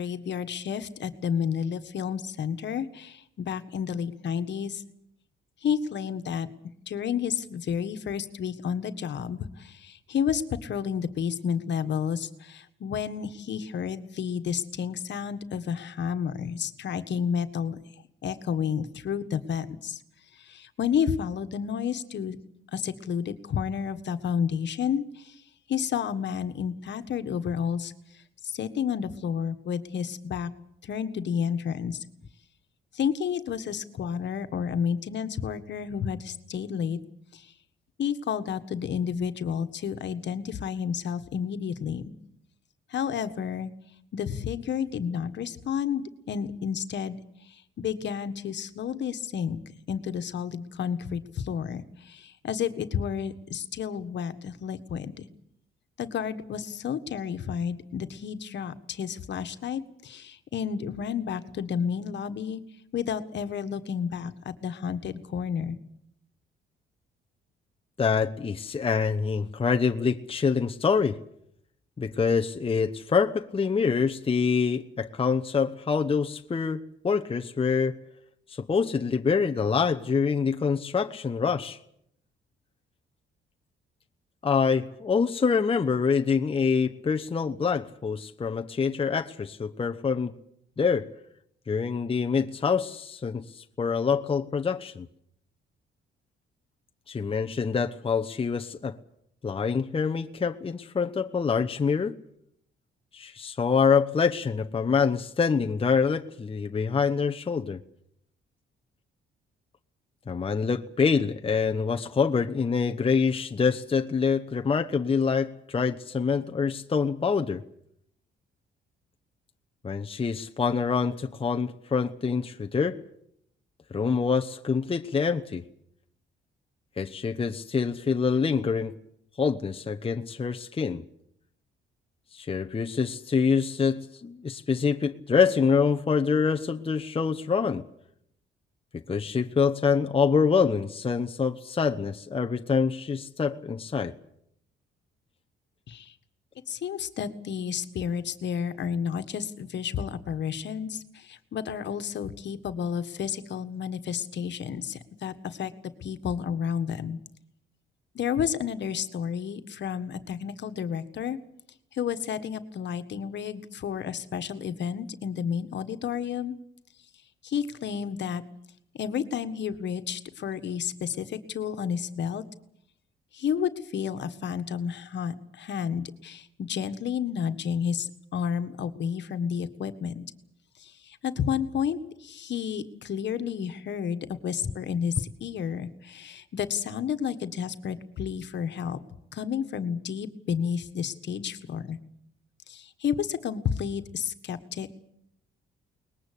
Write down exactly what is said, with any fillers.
graveyard shift at the Manila Film Center back in the late nineties, he claimed that during his very first week on the job, he was patrolling the basement levels when he heard the distinct sound of a hammer striking metal echoing through the vents. When he followed the noise to a secluded corner of the foundation, he saw a man in tattered overalls sitting on the floor with his back turned to the entrance. Thinking it was a squatter or a maintenance worker who had stayed late, he called out to the individual to identify himself immediately. However, the figure did not respond and instead began to slowly sink into the solid concrete floor as if it were still wet liquid. The guard was so terrified that he dropped his flashlight and ran back to the main lobby without ever looking back at the haunted corner. That is an incredibly chilling story because it perfectly mirrors the accounts of how those poor workers were supposedly buried alive during the construction rush. I also remember reading a personal blog post from a theater actress who performed there during the mid thousands for a local production. She mentioned that while she was applying her makeup in front of a large mirror, she saw a reflection of a man standing directly behind her shoulder. The man looked pale and was covered in a grayish dust that looked remarkably like dried cement or stone powder. When she spun around to confront the intruder, the room was completely empty, yet she could still feel a lingering coldness against her skin. She refuses to use that specific dressing room for the rest of the show's run because she felt an overwhelming sense of sadness every time she stepped inside. It seems that the spirits there are not just visual apparitions, but are also capable of physical manifestations that affect the people around them. There was another story from a technical director who was setting up the lighting rig for a special event in the main auditorium. He claimed that every time he reached for a specific tool on his belt, he would feel a phantom ha- hand gently nudging his arm away from the equipment. At one point, he clearly heard a whisper in his ear that sounded like a desperate plea for help coming from deep beneath the stage floor. He was a complete skeptic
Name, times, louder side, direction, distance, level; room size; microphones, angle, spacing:
voice 1, 0.0-4.8 5.6-6.5 6.9-17.8 18.2-20.0 20.4-22.4 22.7-25.3 25.7-27.9 28.4-30.5 30.8-32.0 32.9-37.0 37.3-37.4 38.0-42.0 42.9-43.7 44.1-47.2 47.8-49.6 49.9-55.2 56.0-62.6 62.9-65.8 145.9-146.1 146.7-155.7 156.0-157.2 158.1-161.4 161.9-166.6 167.4-168.4 169.0-172.4 173.3-180.2 180.8-189.0 189.3-192.0 192.7-195.1, left 7 dB, 65° left, 1.6 m, -31 dB
voice 2, 68.0-71.2 72.0-78.0 78.5-81.8 84.4-90.4 90.8-91.1 91.7-95.1 97.1-99.0 99.4-102.2 103.1-107.8 110.3-117.6 119.8-123.0 123.9-125.6 127.0-128.9 129.4-131.0 132.3-137.8 138.9-144.1, left 5 dB, 30° left, 0.9 m, -26 dB
22.5 x 20.5 x 8.4 m
cardioid pair, 90°, 20 cm